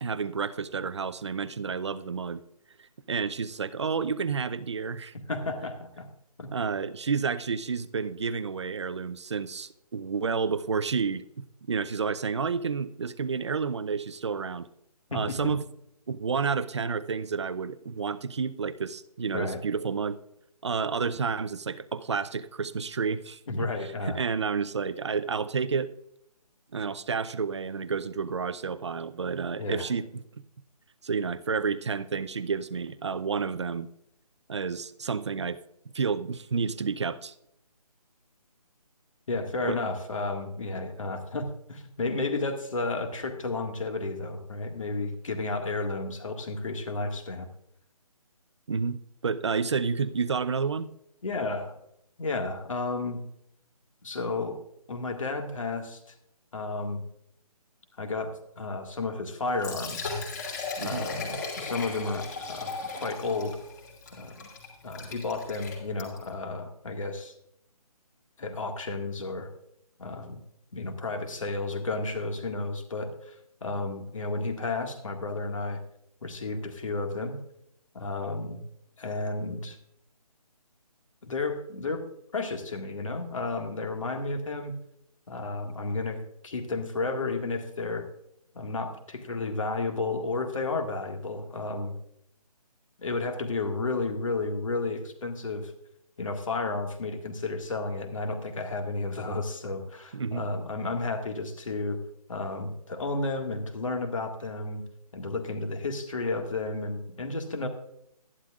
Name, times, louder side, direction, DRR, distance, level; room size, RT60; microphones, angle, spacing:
voice 1, 0.0-2.4 3.1-5.1 6.5-14.7 15.1-15.6 16.1-20.2 20.6-25.9 26.7-30.2 31.0-33.9 34.5-35.6 35.9-37.3 39.7-39.8 48.7-50.9 60.8-61.1 100.1-100.5, right 5 dB, 45° right, 14 dB, 0.6 m, -30 dB
voice 2, 5.3-6.1 6.4-6.5 15.1-15.5 19.3-19.6 23.5-24.2 29.6-29.9 39.3-47.5 51.2-51.8 52.2-53.3 54.0-54.6 54.9-56.0 56.5-57.0 58.0-60.2 60.8-63.6 64.1-64.5 64.8-67.3 68.4-69.5 70.0-70.4 70.7-73.4 73.6-75.8 76.2-77.4 77.9-78.7 79.0-79.8 81.2-82.0 82.3-84.8 85.3-88.1 88.6-91.9 93.0-95.7 96.2-102.0 102.3-104.8 105.1-107.7, left 3 dB, 55° left, 5 dB, 1.9 m, -32 dB
Liquid, 59.4-66.3, left 4 dB, 25° left, 2.9 m, -37 dB
12.5 x 11.5 x 2.4 m, 0.75 s
hypercardioid pair, 170°, 20 cm